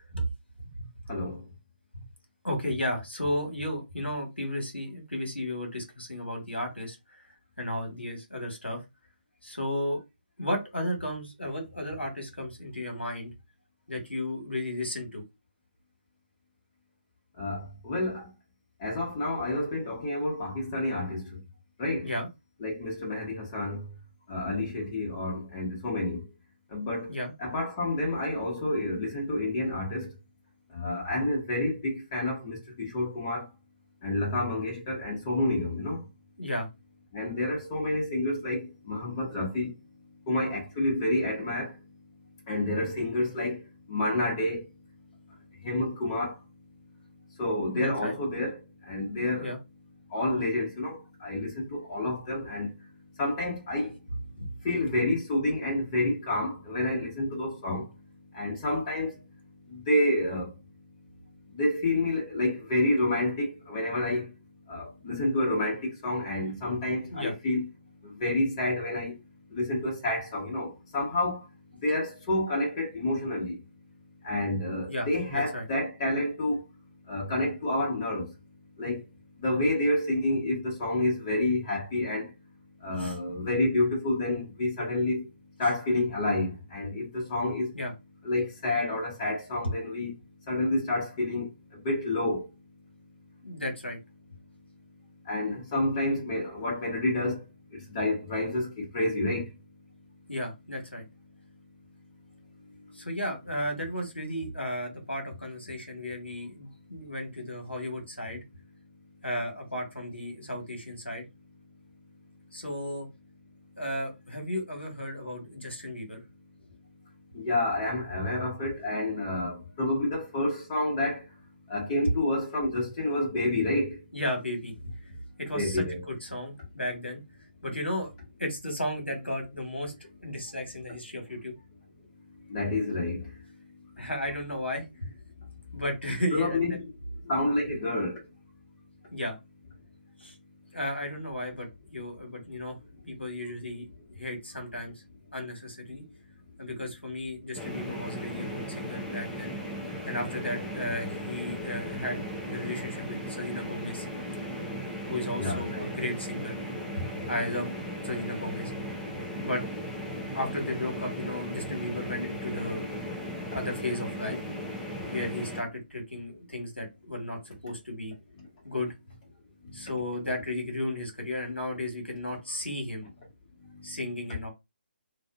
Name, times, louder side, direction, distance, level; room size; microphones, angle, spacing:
voice 1, 1.1-1.4 17.4-18.3 18.8-21.2 21.8-22.1 22.6-23.9 24.3-26.3 26.7-27.1 27.4-30.1 30.7-33.5 34.0-36.0 37.1-39.7 40.3-41.7 42.5-43.6 43.9-44.7 45.6-46.3 47.4-48.6 48.8-49.5 50.1-52.7 53.2-53.9 54.6-57.9 58.3-59.1 59.7-60.5 61.5-64.3 64.7-67.6 68.0-69.2 69.5-71.4 71.8-73.6 74.2-76.6 77.1-78.3 78.8-79.0 79.4-82.3 82.8-85.3 85.6-87.7 88.2-90.1 90.5-92.4 95.3-97.4 97.7-99.5 117.3-121.2 121.7-124.0 125.5-126.0 132.5-133.3 136.3-136.7 137.2-138.2 155.3-155.9 169.7-169.9, left 1 dB, 30° left, 1.2 m, -29 dB
voice 2, 2.4-7.0 7.6-8.8 9.4-10.0 10.4-13.3 13.9-15.2 22.0-22.3 27.1-27.3 36.4-36.7 47.7-48.2 49.4-49.6 54.4-54.6 54.9-55.0 67.1-67.3 71.9-72.0 74.9-75.7 83.0-83.2 87.7-87.9 89.6-89.7 93.4-94.0 100.3-101.0 102.9-108.4 109.2-111.3 112.5-113.1 113.8-116.2 124.1-127.2 127.6-128.1 128.4-129.9 130.2-131.5 134.0-135.1 135.7-136.6 137.6-137.7 139.1-139.4 140.2-140.3 140.7-142.8 143.1-143.9 144.1-144.9 145.3-146.0 146.6-149.5 150.1-154.0 155.1-156.6 157.0-157.7 158.0-158.7 159.1-159.6 160.3-162.9 163.5-164.4 165.1-168.1 168.6-169.2 169.7-173.0 173.8-174.5, left 1 dB, 90° left, 1.2 m, -34 dB
sound 1, 147.5-165.6, equal, 5° left, 0.5 m, -37 dB
2.6 x 2.4 x 2.3 m
figure-of-eight pair, 145°, 6 cm